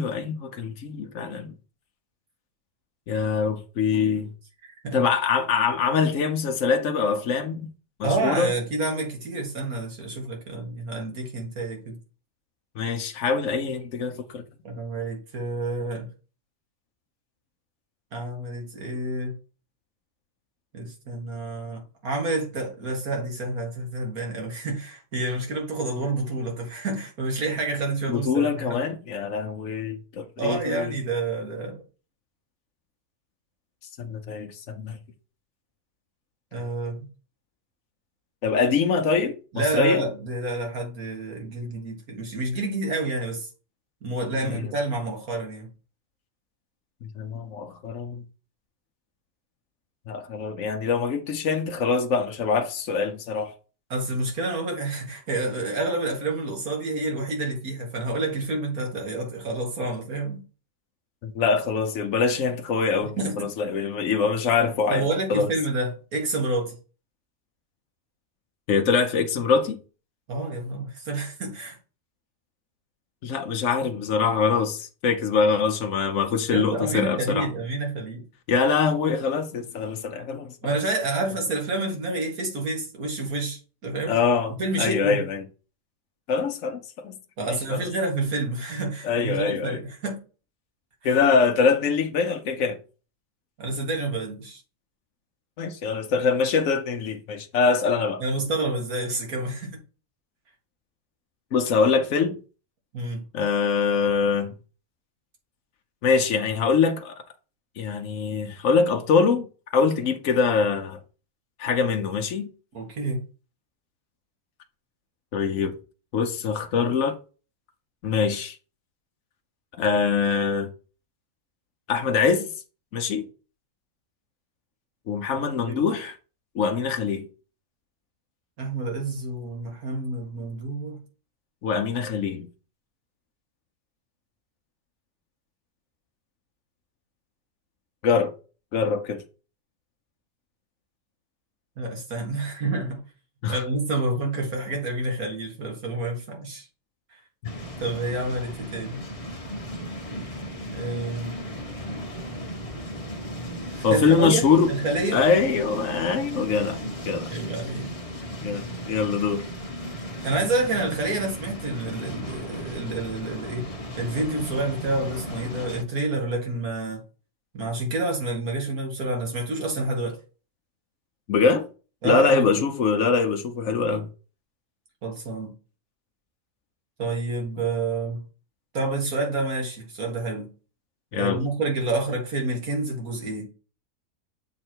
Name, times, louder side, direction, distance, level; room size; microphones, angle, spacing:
voice 1, 0.0-1.5 3.1-4.3 4.9-7.7 8.0-8.5 12.8-14.4 28.1-30.9 34.0-35.0 38.4-40.0 44.5-44.7 47.0-48.2 50.1-53.5 61.2-65.0 65.3-65.5 68.7-69.8 73.2-77.5 78.5-80.5 84.1-85.4 86.3-87.1 87.5-87.9 89.0-89.8 91.0-92.8 95.6-98.2 101.5-102.4 103.3-104.5 106.0-107.2 107.8-109.5 109.7-111.0 111.6-112.5 115.3-115.7 116.1-117.2 118.0-118.6 119.8-120.7 121.9-122.5 122.9-123.2 125.1-126.2 126.5-127.3 131.6-132.5 138.0-138.3 138.7-139.2 143.4-143.6 153.8-154.7 155.1-156.8 157.1-157.3 158.4-159.4 171.3-171.7 172.0-174.1 181.1-181.4, left 5 dB, 65° left, 1.1 m, -24 dB
voice 2, 4.6-5.0 8.0-12.0 14.6-16.1 18.1-19.4 20.7-28.8 30.4-31.8 36.5-37.1 39.5-43.5 44.0-45.7 53.9-60.4 63.0-63.5 64.9-66.8 70.3-71.8 76.5-78.3 80.6-84.1 84.6-85.2 87.4-90.2 91.0-91.2 93.6-94.6 98.2-99.8 102.9-103.3 112.7-113.2 125.6-125.9 128.6-131.0 141.8-143.0 143.5-146.7 147.8-149.0 150.7-151.3 153.7-155.2 157.3-157.9 160.2-163.7 164.0-167.0 167.5-170.2 172.0-172.6 175.0-175.6 177.0-178.3 178.7-180.5 181.1-183.5, right 2 dB, 80° right, 2.2 m, -28 dB
sound 1, 147.4-165.8, equal, 25° left, 1.1 m, -35 dB
7.3 x 3.3 x 4.4 m
omnidirectional pair, 1.5 m